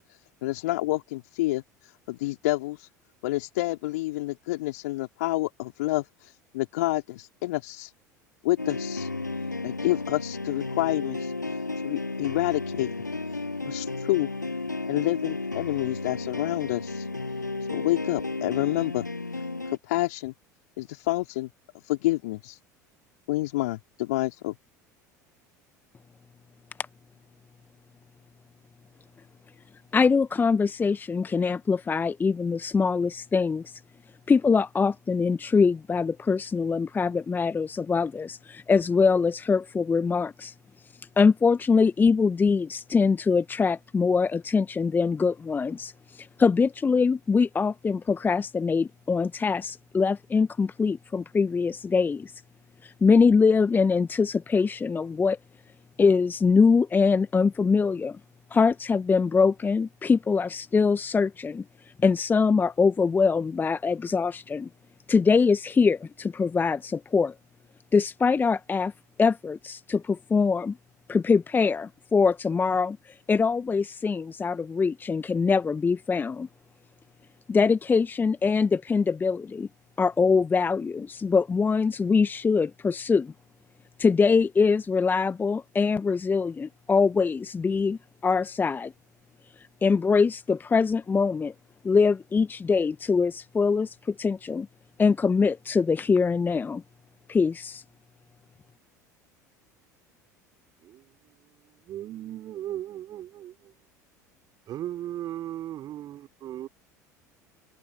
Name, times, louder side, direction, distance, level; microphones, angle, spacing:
voice 1, 0.4-1.6 2.1-2.9 3.2-7.9 8.4-9.1 9.6-11.3 11.8-12.9 13.6-14.3 14.9-17.1 17.7-19.1 19.9-20.3 20.8-21.5 21.9-22.6 23.3-24.5, left 19 dB, 65° left, 3.3 m, -28 dB
sound 1, 8.6-19.8, left 3 dB, 85° left, 7.1 m, -33 dB
voice 2, 29.9-33.8 34.3-40.5 41.2-52.3 52.8-55.4 56.0-58.2 58.5-61.6 62.0-64.7 65.1-67.3 67.9-68.9 69.2-70.8 71.1-76.5 77.5-79.7 80.0-83.3 84.0-88.9 89.8-91.5 91.8-94.7 95.0-96.8 97.3-97.8, left 5 dB, 20° left, 1.1 m, -23 dB
voice 3, 101.9-103.5 104.7-106.7, right 12 dB, 40° right, 3.9 m, -36 dB
figure-of-eight pair, 70°, 10 cm